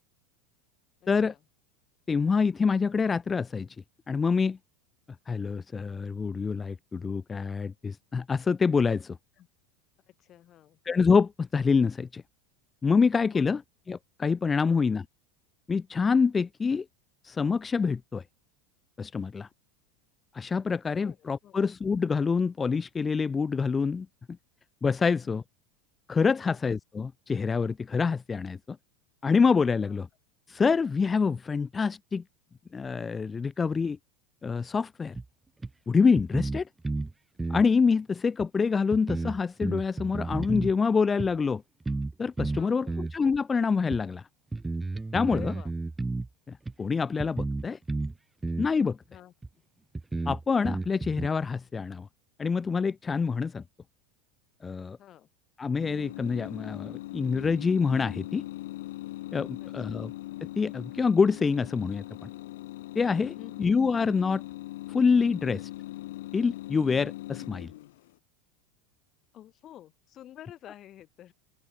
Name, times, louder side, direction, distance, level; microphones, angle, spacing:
voice 1, 1.0-1.4 9.4-9.5 10.1-10.8 13.3-13.5 14.6-14.9 20.9-21.6 25.1-25.4 26.4-26.7 29.8-30.0 42.5-43.0 45.3-45.7 49.1-49.3 55.0-55.3 59.6-60.0 63.3-63.7 69.3-71.3, left 12 dB, 40° left, 4.9 m, -50 dB
voice 2, 2.1-3.8 4.1-4.6 5.3-9.2 10.8-12.2 12.8-13.6 13.9-15.0 15.7-16.8 17.2-18.2 19.0-19.5 20.3-24.1 24.8-25.4 26.1-28.8 29.2-30.1 30.5-32.2 32.7-34.0 34.4-35.2 35.9-36.7 37.5-41.6 42.2-44.3 45.1-45.5 46.5-47.8 48.6-49.0 50.3-52.1 52.4-53.6 54.6-55.0 55.6-58.4 59.3-60.1 60.6-62.3 62.9-64.4 64.9-65.7 66.3-67.7, left 5 dB, 20° left, 0.9 m, -26 dB
sound 1, 35.2-35.3 35.6-35.7 36.2-37.1 37.4-37.7 38.4-38.5 38.9-40.7 41.2-41.3 41.9-42.1 42.4-43.2 43.9-44.0 44.5-46.3 46.7-46.8 47.2-48.1 48.4-48.7 49.4-49.5 50.0-51.3, right 3 dB, 10° right, 1.3 m, -32 dB
sound 2, 55.8-68.1, left 16 dB, 80° left, 1.3 m, -40 dB
supercardioid pair, 120°, 0 cm